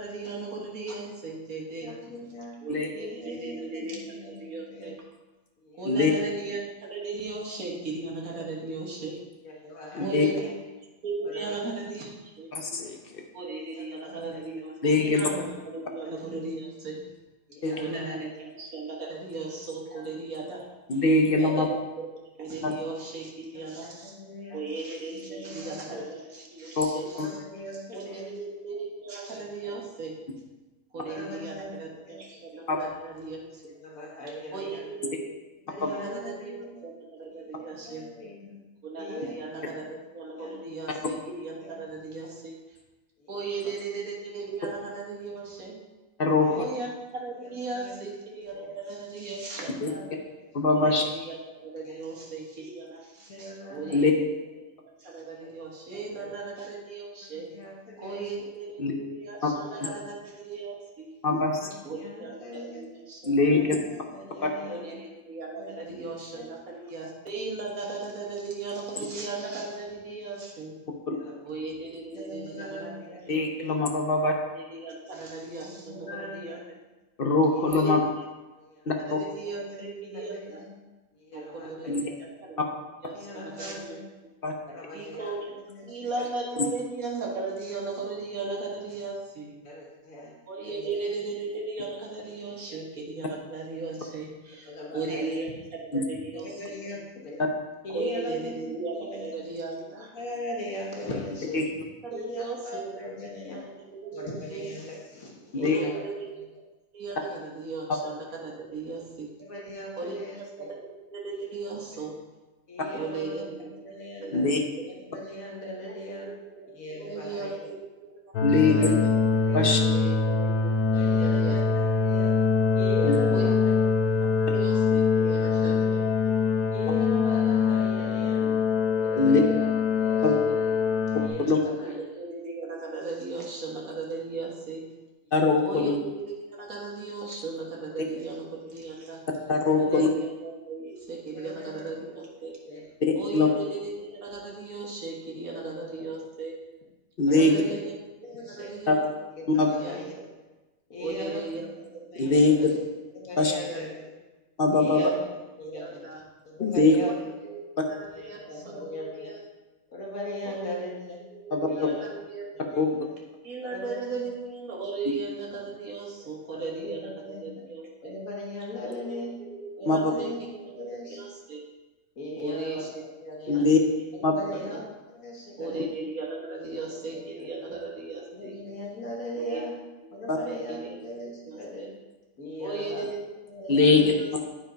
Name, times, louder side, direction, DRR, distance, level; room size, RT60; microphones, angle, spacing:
voice 1, 0.0-2.1 2.6-5.0 5.8-9.2 10.0-10.5 11.0-12.5 13.3-17.0 17.7-20.7 20.9-22.1 22.4-24.2 24.5-27.4 27.7-30.1 30.9-33.6 34.5-35.3 35.7-38.0 38.8-42.6 43.3-45.8 46.5-50.0 50.7-54.1 55.0-57.5 58.0-61.1 61.8-63.5 64.7-70.8 71.4-73.3 73.6-73.7 74.5-76.8 77.7-78.0 79.0-80.6 81.3-82.6 83.0-84.3 84.9-89.5 90.5-96.8 97.9-100.2 102.0-103.0 103.5-104.7 105.6-106.3 106.9-109.3 110.0-112.2 112.9-113.8 114.2-114.6 115.8-116.7 117.0-118.8 119.9-121.6 123.3-123.8 124.2-126.3 131.8-134.8 135.6-139.2 139.8-142.6 143.2-146.6 147.3-148.0 148.2-149.0 149.6-150.0 151.0-152.3 152.6-152.8 153.6-153.8 154.9-155.3 155.7-156.2 157.0-157.2 157.4-159.4 160.5-160.8 161.3-162.9 163.4-168.2 168.8-171.6 172.4-173.0 173.5-173.8 174.5-174.8 175.6-178.6 179.3-179.6 180.5-181.0 181.5-181.9 182.6-183.2 183.7-184.3, right 3 dB, 70° right, -2 dB, 2.0 m, -37 dB
voice 2, 1.8-2.5 2.9-4.4 4.7-4.9 5.6-6.2 8.3-8.4 9.4-10.5 11.2-11.5 12.8-12.9 13.7-14.6 16.1-16.2 17.5-18.3 19.9-20.0 23.5-24.6 25.1-26.1 27.1-28.3 29.3-29.4 31.0-31.7 32.0-32.2 33.6-34.9 35.7-36.8 37.4-38.6 39.0-39.8 40.4-40.5 41.6-41.8 43.2-43.3 46.4-46.7 47.7-48.0 48.5-48.7 49.6-50.0 51.8-52.0 53.3-54.2 55.2-55.5 56.1-56.3 57.2-58.3 59.7-59.9 61.5-62.8 63.3-64.9 65.6-66.0 66.3-66.5 70.9-71.4 72.1-73.2 75.8-76.6 77.5-77.8 78.6-78.8 79.6-80.7 81.1-82.1 83.1-84.2 84.6-86.2 89.6-90.3 90.7-90.9 92.7-92.8 94.7-95.6 96.4-97.5 97.8-98.6 98.9-99.3 100.1-101.6 102.1-103.7 104.1-106.2 107.2-107.4 109.4-110.7 111.9-112.0 112.7-114.4 115.0-116.3 116.8-117.7 118.5-119.2 119.4-120.1 120.9-122.3 122.7-124.4 125.2-126.1 126.7-128.6 129.0-129.7 130.0-130.7 131.2-131.9 135.7-135.8 139.6-140.0 141.3-141.8 142.7-142.8 143.3-143.5 145.5-146.1 147.3-147.9 148.2-148.8 149.4-150.1 150.9-151.7 152.1-152.6 153.1-154.1 154.7-156.0 156.4-157.1 157.4-157.6 158.1-159.3 159.9-161.2 161.6-162.0 162.5-163.1 163.6-164.2 166.2-167.5 168.0-169.3 169.8-170.5 170.8-171.2 172.2-173.7 174.1-174.8 175.1-175.9 177.1-177.7 178.3-179.7 180.1-181.3 181.6-181.9 182.4-183.0 183.5-184.1, left 1 dB, 65° left, -2 dB, 1.6 m, -39 dB
voice 3, 12.5-13.0 14.8-15.2 17.6-17.7 20.9-21.7 22.6-22.7 26.8-26.9 32.7-32.8 46.2-46.5 50.5-51.0 53.9-54.1 58.8-58.9 61.2-61.7 63.2-63.6 71.1-71.2 73.3-74.3 77.2-78.0 78.9-79.0 81.9-82.0 84.4-84.5 95.9-96.0 101.5-101.6 105.6-105.8 114.3-114.6 118.4-118.9 119.5-119.8 123.0-123.2 129.2-129.4 130.2-130.4 131.5-131.6 135.3-135.9 139.5-140.1 143.0-143.5 147.2-147.5 148.9-149.0 149.6-149.7 152.2-152.5 153.4-153.5 154.6-155.0 156.6-157.0 161.5-161.7 162.8-162.9 169.9-170.0 173.5-173.8 174.2-174.3 180.3-180.4 183.7-184.1, left 3 dB, 45° left, 3 dB, 0.9 m, -22 dB
sound 1, 118.3-131.3, left 5 dB, 85° left, 1.2 m, -24 dB
9.3 x 4.5 x 5.1 m, 1.1 s
omnidirectional pair, 1.5 m